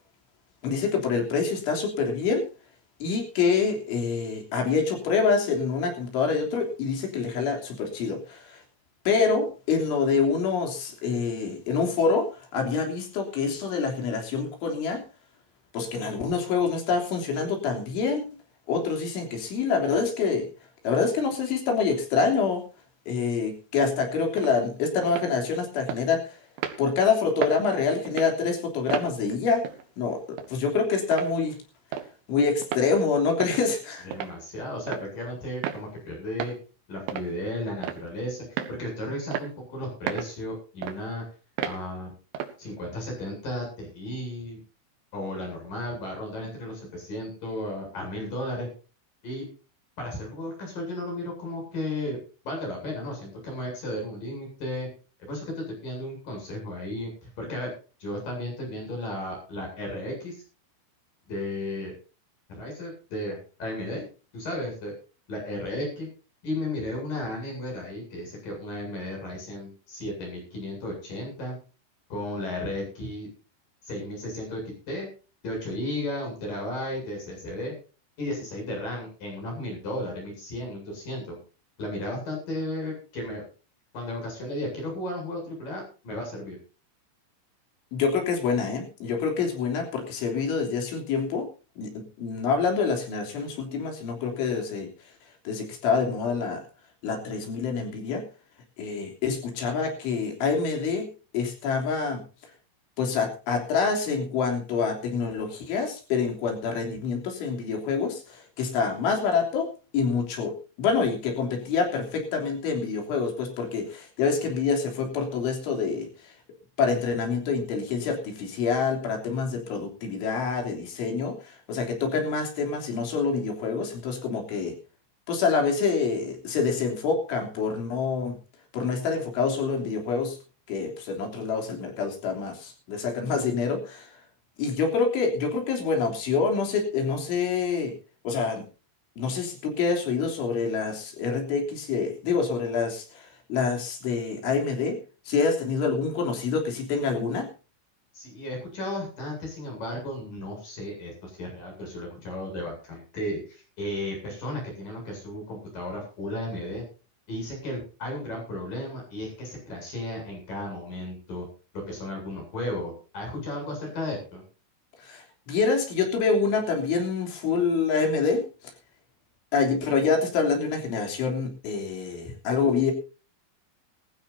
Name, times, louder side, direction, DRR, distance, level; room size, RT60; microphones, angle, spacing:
voice 1, 0.6-2.5 3.0-8.6 9.1-15.0 15.7-18.2 18.7-20.5 20.8-22.6 23.1-26.4 26.8-29.7 30.0-31.6 32.3-34.1 87.9-91.5 91.8-94.9 95.5-96.6 97.0-98.3 98.8-101.1 101.3-102.2 103.0-109.7 109.9-116.3 116.8-124.7 125.3-128.4 128.7-130.4 130.7-134.1 134.6-137.9 138.3-138.6 139.2-145.0 145.3-147.5 165.0-168.5 169.5-172.9, left 5 dB, 75° left, 2 dB, 5.7 m, -26 dB
sound 1, 24.4-24.5 25.0-25.3 25.9-26.0 26.6-26.8 27.4-27.6 28.1-28.3 28.9-29.1 29.7-29.8 30.4-30.5 31.1-31.3 31.9-32.1 32.6-32.9 33.4-33.6 34.1-34.3 34.9-35.1 35.6-35.8 36.4-36.6 37.1-37.3 37.8-38.1 38.6-38.8 39.3-39.5 40.1-40.3 40.8-41.0 41.6-41.8 42.4-42.6, right 9 dB, 70° right, 3.7 m, -32 dB
voice 2, 34.0-36.6 36.9-41.2 41.6-42.1 42.6-44.6 45.1-48.7 49.2-49.5 50.0-52.2 52.4-54.9 55.3-57.7 58.0-60.4 61.3-62.0 62.5-64.1 64.3-64.9 65.3-66.1 66.4-71.6 72.1-73.3 73.8-75.1 75.4-77.7 78.2-81.4 81.8-83.4 83.9-86.6 148.1-156.8 157.3-161.5 161.7-164.4, left 1 dB, 45° left, 1 dB, 9.6 m, -34 dB
20.0 x 15.5 x 2.8 m, 0.35 s
omnidirectional pair, 5.5 m